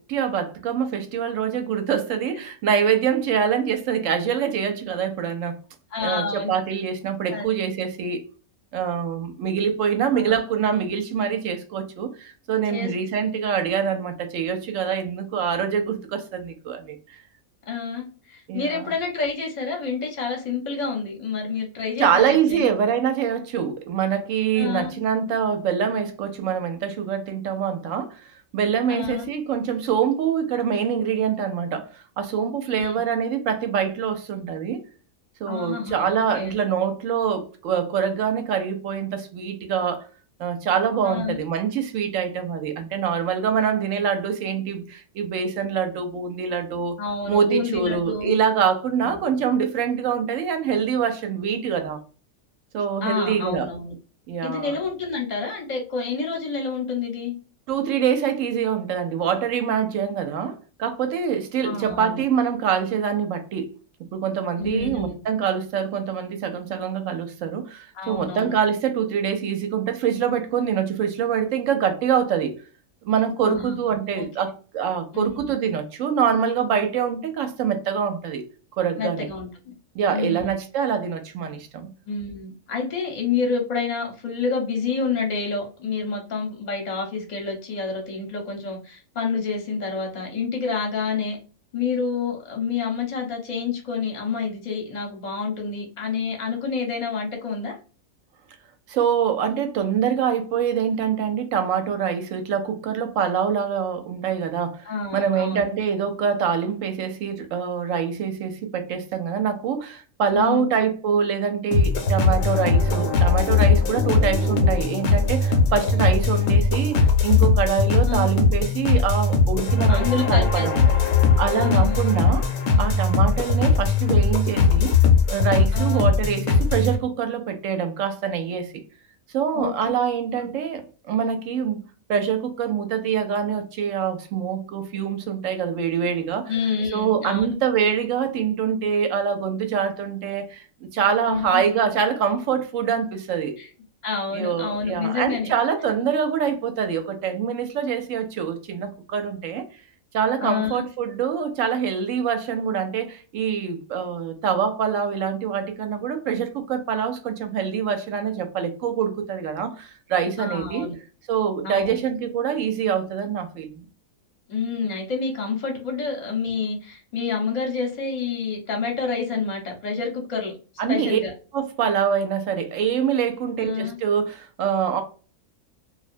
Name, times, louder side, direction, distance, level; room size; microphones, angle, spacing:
voice 1, 0.0-5.6 6.0-8.2 8.7-17.0 18.5-18.9 22.0-28.3 28.5-34.8 35.4-40.1 40.4-47.0 47.3-52.0 52.7-53.7 54.3-54.7 57.7-63.7 64.0-72.6 73.0-78.4 78.8-79.3 79.9-81.9 98.9-120.8 121.4-122.4 122.8-124.9 125.3-128.7 129.3-131.8 132.1-136.5 136.9-140.6 140.9-143.5 144.3-149.6 150.1-160.9 161.3-163.9 170.8-171.2 171.5-175.0, right 7 dB, 70° right, 0.9 m, -25 dB
voice 2, 5.9-6.5 7.3-7.5 10.2-10.4 12.7-12.9 17.7-22.7 24.6-24.9 28.9-29.3 32.7-32.9 35.5-36.5 41.0-41.4 47.0-48.4 49.0-49.2 53.0-53.9 54.4-57.4 61.6-62.2 64.6-65.2 67.9-68.5 73.4-73.8 74.1-74.3 75.1-75.5 79.0-79.7 80.1-80.5 82.1-91.4 91.7-97.8 104.8-105.7 110.3-110.7 118.1-118.3 119.9-121.0 121.5-122.0 122.7-122.9 125.7-126.1 129.5-129.9 136.5-137.5 141.3-141.6 143.6-143.7 144.0-145.5 150.4-150.8 160.4-160.9 161.6-162.0 164.5-170.6 170.9-171.3 173.6-174.0, left 5 dB, 40° left, 0.7 m, -28 dB
sound 1, 111.7-126.9, left 4 dB, 70° left, 1.0 m, -19 dB
2.3 x 2.1 x 2.5 m
omnidirectional pair, 1.5 m